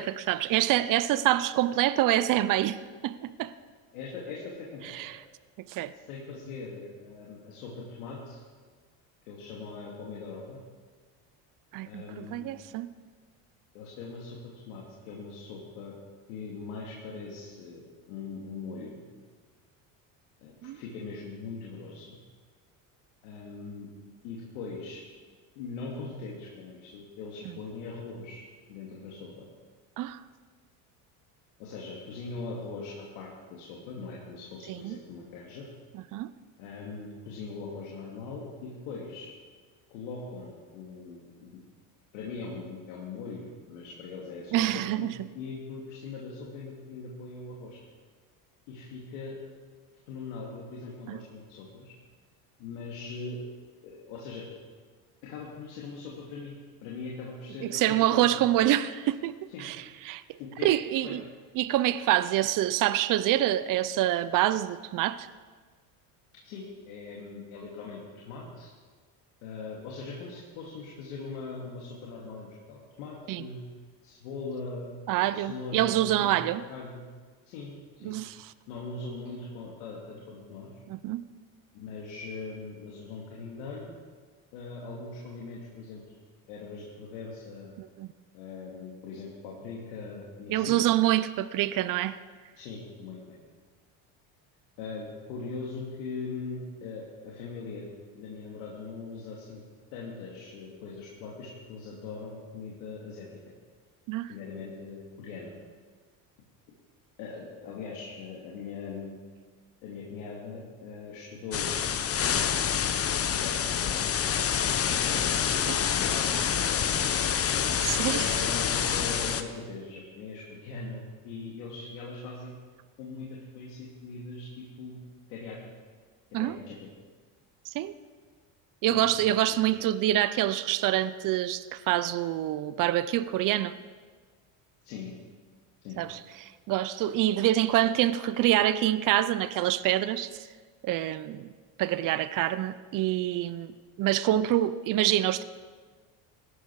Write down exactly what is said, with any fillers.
que sabes. Esta, esta sabes completa ou essa é a meia? Esta, esta sei completa. Ok. Sei fazer um, a sopa de tomate, que eles chamam a pomidorota. Ai, não provei Um, essa. Eles têm uma sopa de tomate, que é uma sopa que mais parece um, um molho, eh, porque fica mesmo muito grosso. Um, e depois, não contentes com isto, eles põem arroz dentro da sopa. Ah! Ou seja, cozinham o arroz à parte da sopa, não é como se fosse fazer uma canja. Uhum. Um, cozinham o arroz normal e depois colocam o. Para mim é um, é um molho, mas para eles é assim. E por, por cima da sopa ainda, ainda põem o arroz. E fica fenomenal. Eu, por exemplo, não gosto muito de sopas, mas. Ou seja, acaba por ser uma sopa para mim. Para mim acaba por ser. Ser um arroz com molho. Sim. E, e, e como é que fazes? Esse, sabes fazer essa base de tomate? Sim, é, é literalmente tomate. Uh, ou seja, é como se fôssemos fazer uma, uma sopa normal em Portugal. Tomate, sim. Cebola, alho. Cebola, eles usam alho? alho. Sim, sim. Uhum. Não usam muito tanto quanto nós, uhum. mas, uh, mas usam um bocadinho de alho. Uh, alguns condimentos, por exemplo, ervas de Provença, uhum. uh, por exemplo, paprika. Eles assim. Usam muito paprika, não é? Sim, muito bem. Uh, curioso que uh, a família da minha namorada não usa assim tantas coisas polacas porque eles adoram comida asiática, ah. primeiramente coreana. Uh, aliás, a minha, a minha cunhada uh, estudou. japonês, coreano, e eles, elas fazem com muita frequência comidas tipo teriyaki. Uhum. Sim. Eu gosto, eu gosto muito de ir àqueles restaurantes que faz o barbecue coreano. Sim. Sim. Sabes? Gosto. E de vez em quando tento recriar aqui em casa, naquelas pedras, um, para grelhar a carne. E, mas compro, imagina, os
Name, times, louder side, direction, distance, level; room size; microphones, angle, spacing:
voice 1, 0.0-3.5 4.9-5.2 5.7-5.9 11.7-12.9 20.6-20.8 27.5-27.6 30.0-30.2 34.7-35.0 36.1-36.3 44.5-45.1 51.1-51.2 57.6-59.8 60.0-61.2 61.5-65.3 73.3-73.4 75.1-76.6 78.0-78.5 80.9-81.2 87.8-88.1 90.5-92.2 104.1-104.3 115.7-115.9 117.8-118.4 126.3-126.6 127.7-127.9 128.8-133.7 136.0-140.5 140.8-141.5 141.8-143.7 144.0-145.4, right 13 dB, 50° right, 0.7 m, -26 dB
voice 2, 3.9-5.1 5.9-8.4 9.3-10.6 11.9-12.5 13.7-16.0 16.3-19.0 20.4-22.2 23.2-23.9 24.2-25.0 25.6-28.4 28.7-29.5 31.6-35.6 36.6-39.3 39.9-41.6 42.1-45.1 45.3-47.8 48.7-49.4 50.1-51.9 52.6-53.5 53.8-54.5 55.2-58.4 59.5-59.7 60.4-61.2 66.4-68.7 69.4-73.6 74.0-76.4 76.7-77.0 77.4-77.7 78.0-78.2 78.7-80.7 81.7-83.9 84.5-86.2 86.5-87.7 88.3-90.8 92.5-93.4 94.8-97.9 98.1-99.6 99.9-103.3 104.3-105.5 107.2-109.2 109.8-111.7 112.1-114.1 114.8-115.5 115.9-117.4 118.0-122.6 123.0-125.0 125.3-125.6 126.3-126.8 128.9-129.0 129.5-129.7 134.8-135.1 135.8-136.0, left 4 dB, 85° left, 2.7 m, -41 dB
sound 1, 111.5-119.4, left 8 dB, 35° left, 1.0 m, -27 dB
17.0 x 13.0 x 4.8 m
supercardioid pair, 110°, 43 cm